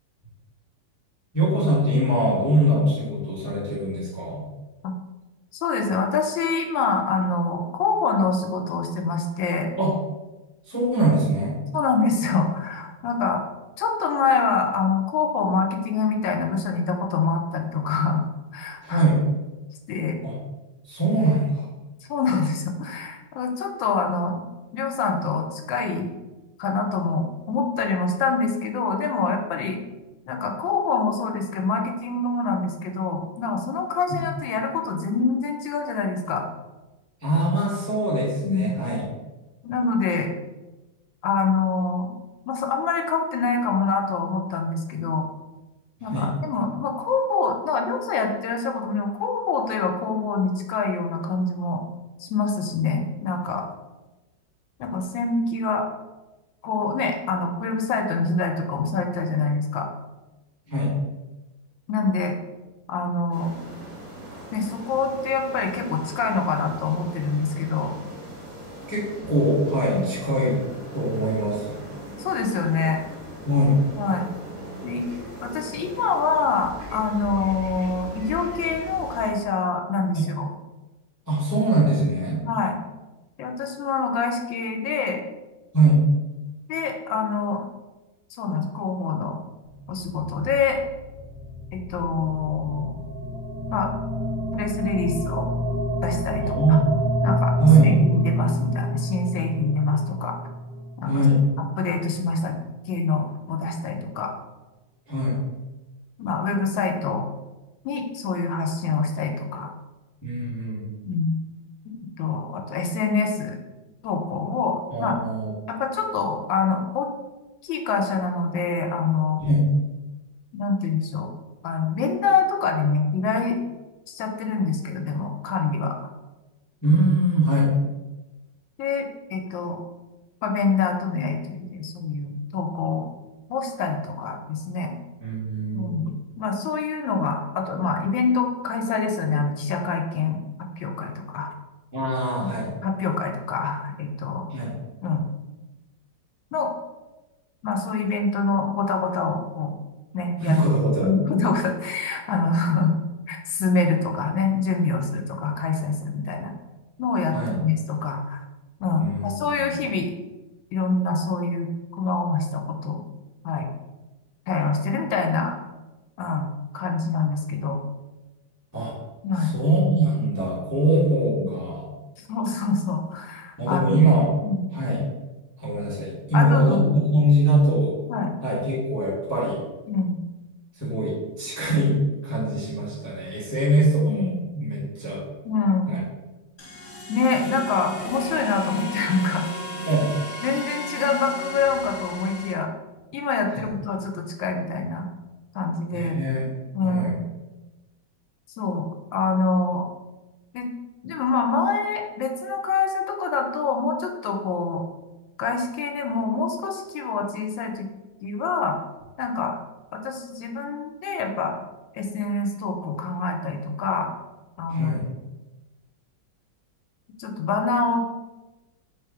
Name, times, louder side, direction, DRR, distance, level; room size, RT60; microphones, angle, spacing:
voice 1, 1.3-4.4 9.8-9.9 10.7-11.6 18.8-19.2 20.2-20.3 20.8-21.6 34.1-34.2 37.2-39.0 46.1-46.3 60.7-60.9 68.9-70.6 70.9-71.8 73.4-73.8 80.1-80.2 81.3-82.4 85.7-86.0 96.4-96.9 97.6-97.9 101.0-101.4 105.1-105.4 110.2-110.9 114.9-115.5 119.4-119.6 126.8-127.7 135.2-135.9 141.9-142.7 144.5-144.7 150.4-151.1 157.3-157.5 158.9-159.8 168.7-168.9 169.4-171.9 173.6-174.3 174.7-175.1 175.6-177.9 178.4-179.6 180.7-185.2 185.9-186.0 189.9-190.1 193.5-193.7 195.9-196.4 196.8-197.2 214.7-215.0, right 1 dB, 15° left, -7 dB, 0.7 m, -22 dB
voice 2, 5.5-9.7 11.7-13.4 13.8-18.3 18.5-19.1 19.9-20.2 22.1-24.4 24.7-26.1 26.6-29.8 30.3-36.5 38.4-38.8 39.6-40.3 41.2-42.2 42.5-45.3 46.0-51.8 52.2-53.6 54.8-55.9 56.6-59.9 61.9-62.3 62.9-63.5 64.5-67.9 69.9-70.0 72.2-73.0 73.9-74.3 74.8-75.0 75.4-80.5 82.4-82.7 83.4-85.2 86.7-87.6 88.4-89.4 89.9-90.8 91.7-93.0 93.7-93.9 94.5-95.5 96.0-96.8 97.2-97.6 97.8-100.4 101.0-101.3 101.8-102.6 102.9-104.3 106.2-107.3 107.8-109.7 111.0-111.4 111.9-113.6 114.0-115.2 115.7-117.1 117.6-119.4 120.5-121.3 121.6-123.6 124.1-126.1 128.8-129.8 130.4-133.1 133.5-134.9 135.7-140.4 140.8-141.5 142.4-144.5 145.0-145.3 146.5-146.7 147.6-149.7 150.1-150.6 151.0-153.0 153.3-156.5 157.0-158.4 158.8-160.1 160.7-161.7 162.0-163.1 163.4-163.7 164.5-165.6 166.2-167.8 169.2-169.6 171.4-171.6 172.2-174.1 174.4-174.7 176.3-177.0 178.1-178.3 179.9-180.2 184.1-184.4 185.4-186.0 187.1-189.5 190.4-192.7 193.1-195.1 195.5-196.1 196.7-197.2 198.6-198.8 199.1-199.9 200.5-200.7 201.0-204.8 205.4-207.9 208.2-208.8 209.2-209.6 209.9-211.5 211.9-214.1 214.6-215.0 217.2-218.0, left 4 dB, 85° left, 4 dB, 1.3 m, -25 dB
sound 1, 63.3-79.3, equal, 30° right, 1.3 m, -39 dB
sound 2, 89.7-101.9, equal, 75° right, 1.2 m, -28 dB
sound 3, 186.6-192.5, left 1 dB, 65° left, 0.6 m, -35 dB
3.3 x 3.2 x 4.6 m, 1.1 s
omnidirectional pair, 2.0 m